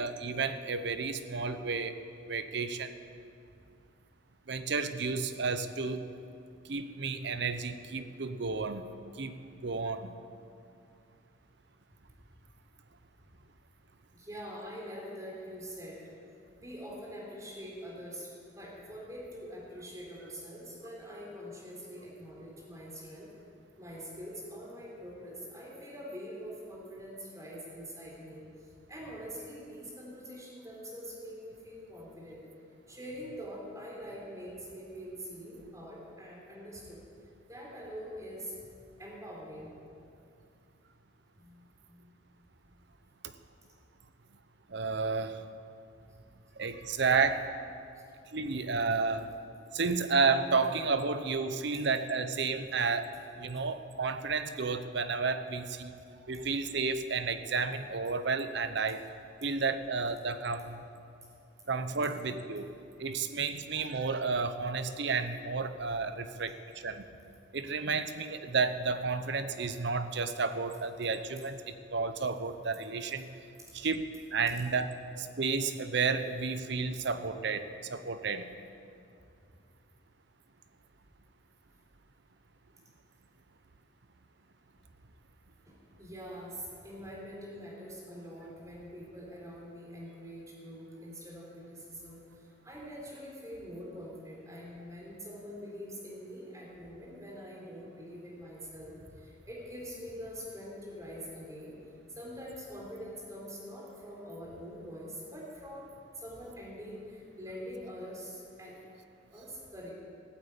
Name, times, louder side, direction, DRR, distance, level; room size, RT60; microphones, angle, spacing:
voice 1, 0.0-2.0 2.3-2.9 4.5-6.1 6.6-8.9 9.2-10.1 44.7-45.4 46.6-47.4 48.3-49.3 49.7-53.1 53.4-55.9 56.3-59.0 59.4-60.9 61.7-62.7 63.0-67.0 67.5-73.3 73.7-78.5, right 4 dB, 60° right, 10 dB, 0.8 m, -31 dB
voice 2, 14.1-16.0 16.6-18.3 18.6-23.3 23.8-28.4 28.9-32.4 32.9-37.0 37.5-38.5 39.0-39.7 41.4-42.2 49.1-49.2 85.7-92.2 92.6-98.9 99.2-101.7 102.2-108.7 109.3-109.9, equal, 15° right, -4 dB, 3.9 m, -44 dB
15.0 x 8.8 x 8.4 m, 2.5 s
head